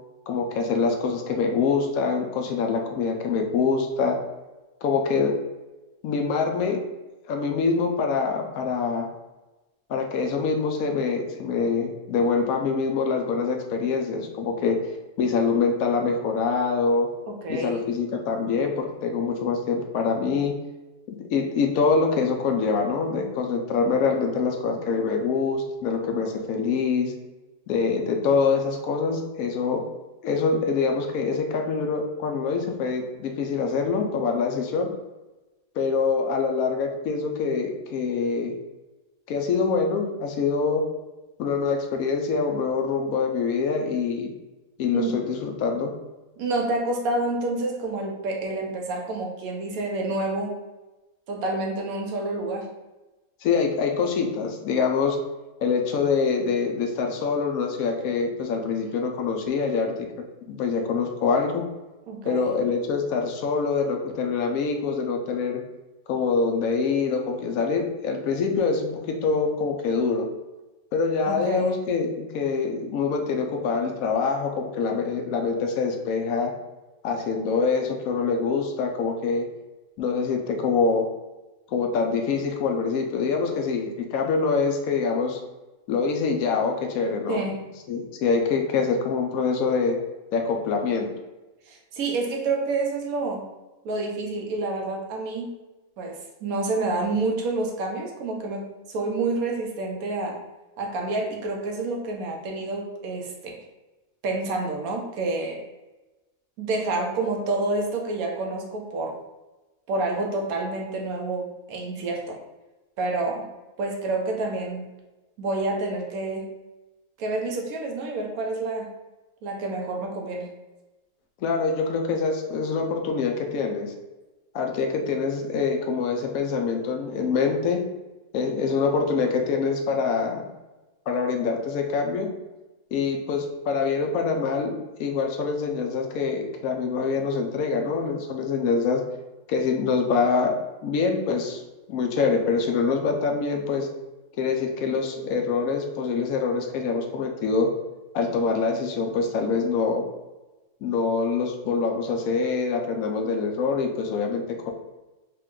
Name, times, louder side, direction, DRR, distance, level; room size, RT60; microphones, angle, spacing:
voice 1, 0.3-4.2 4.8-5.4 6.0-6.8 7.3-9.1 9.9-14.8 15.2-17.1 17.5-20.6 21.1-27.1 27.7-29.8 30.2-34.9 35.8-38.5 39.3-40.9 41.4-44.3 44.8-45.9 53.4-55.2 55.6-60.1 60.5-61.7 62.2-65.6 66.1-70.3 70.9-76.5 77.0-79.5 80.0-81.1 81.7-85.4 85.9-87.4 87.9-90.0 90.3-91.1 121.4-123.9 124.5-127.8 128.3-130.4 131.1-132.3 132.9-139.0 139.5-141.6 141.9-143.9 144.4-147.7 148.1-150.0 150.8-154.7, left 5 dB, 85° left, 3 dB, 1.0 m, -25 dB
voice 2, 17.3-17.8 44.9-45.1 46.4-50.6 51.3-52.7 62.1-62.5 71.3-71.8 87.3-87.7 91.7-93.5 93.8-95.5 96.0-100.4 100.8-103.6 104.2-105.6 106.6-109.2 109.9-112.4 113.0-113.5 113.8-114.9 115.4-116.5 117.2-118.9 119.4-120.5, right 2 dB, 90° right, 1 dB, 1.2 m, -28 dB
3.5 x 2.2 x 3.6 m, 1.1 s
omnidirectional pair, 1.4 m